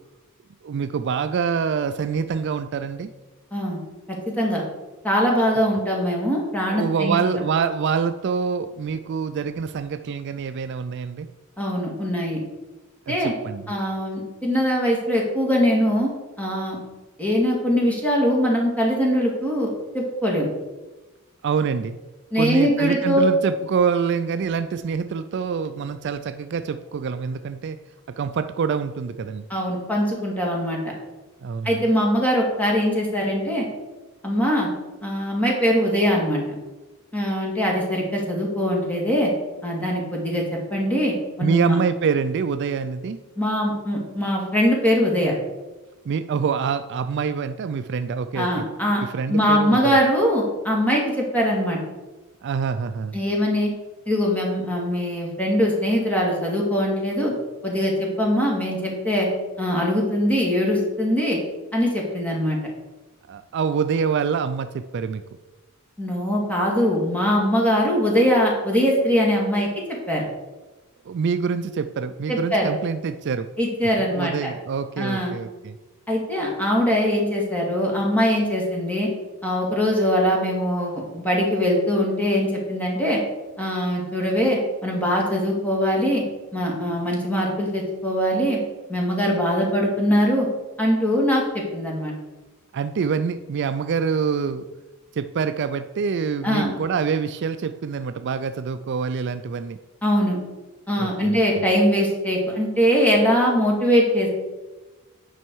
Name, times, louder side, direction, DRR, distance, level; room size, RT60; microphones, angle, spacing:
voice 1, 0.6-3.1 6.7-11.3 13.1-13.6 21.4-22.0 22.4-27.8 28.2-29.4 31.4-31.7 41.4-43.2 46.1-48.6 49.0-50.0 52.4-53.2 63.3-65.2 71.1-73.5 74.0-75.8 92.7-94.6 95.1-99.8 101.0-101.7, right 6 dB, 55° right, 11 dB, 0.3 m, -25 dB
voice 2, 4.3-4.6 5.0-7.4 11.6-12.4 13.1-13.3 13.7-16.1 16.4-16.8 17.2-20.5 22.3-23.3 29.5-30.8 31.6-33.7 34.2-34.7 35.0-36.4 37.1-39.3 39.6-41.8 43.4-45.3 48.4-49.0 49.3-51.8 53.1-53.7 54.1-57.3 57.6-59.3 59.6-61.4 61.7-62.6 66.0-70.2 72.3-72.7 73.6-74.5 75.0-75.3 76.1-79.1 79.4-83.2 83.6-86.2 86.5-88.6 88.9-90.5 90.8-92.1 96.4-96.8 100.0-100.4 100.9-104.3, equal, 5° left, -2 dB, 2.0 m, -22 dB
9.2 x 5.5 x 4.6 m, 1.2 s
head